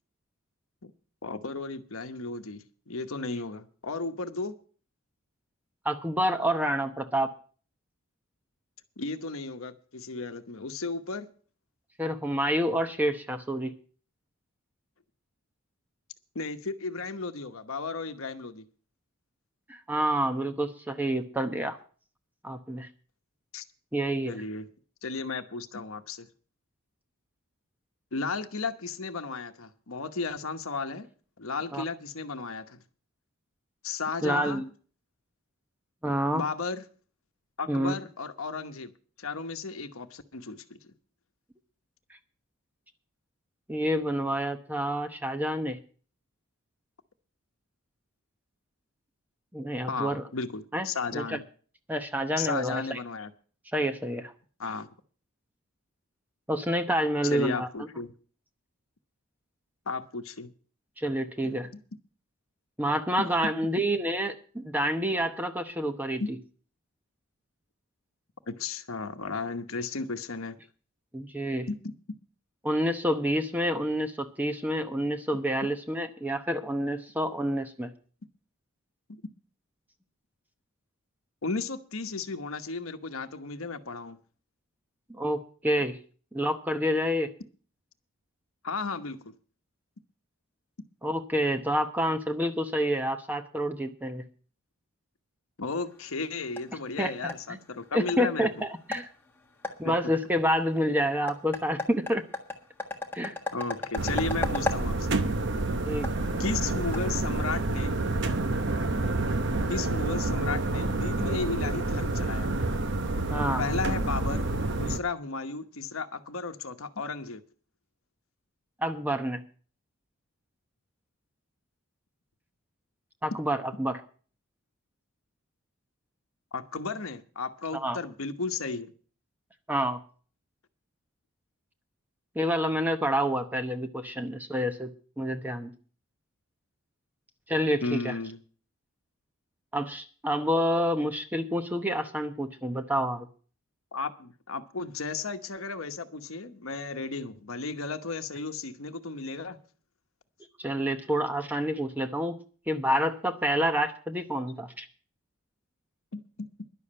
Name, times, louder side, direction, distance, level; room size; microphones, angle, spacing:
voice 1, 1.2-4.6 9.0-11.3 16.3-18.6 23.5-23.6 24.2-24.7 25.0-26.3 28.1-31.1 31.4-32.8 33.8-34.6 36.3-36.8 37.6-38.9 39.2-40.8 49.9-51.4 52.4-53.3 54.6-54.9 57.2-58.1 59.9-60.5 61.4-61.8 63.2-63.3 66.2-66.3 68.5-70.6 71.7-71.9 81.4-84.2 88.6-89.3 95.6-98.5 99.8-100.0 103.5-105.2 106.4-108.0 109.7-112.5 113.6-114.5 114.8-117.4 126.5-128.9 137.8-138.4 143.9-149.6 156.1-156.5, left 4 dB, 70° left, 1.0 m, -34 dB
voice 2, 5.8-7.3 12.0-13.7 19.7-21.8 22.4-22.9 23.9-24.4 31.7-31.8 34.2-34.7 36.0-36.4 37.7-37.9 43.7-45.8 49.5-50.2 50.7-51.4 51.9-53.0 53.7-54.3 56.5-57.7 61.0-61.7 62.8-66.2 71.1-71.7 72.6-77.9 85.1-86.0 86.3-87.3 91.0-94.2 97.0-97.6 97.9-99.1 99.8-102.2 103.1-103.3 105.9-106.2 113.3-113.6 118.8-119.4 123.2-124.0 127.7-128.0 129.7-130.0 132.3-135.7 137.5-138.1 139.7-143.3 150.6-154.9, equal, 10° right, 0.9 m, -28 dB
sound 1, 95.9-107.7, left 2 dB, 10° left, 1.4 m, -38 dB
sound 2, 104.0-115.0, right 2 dB, 55° right, 1.0 m, -28 dB
11.0 x 7.1 x 8.7 m
head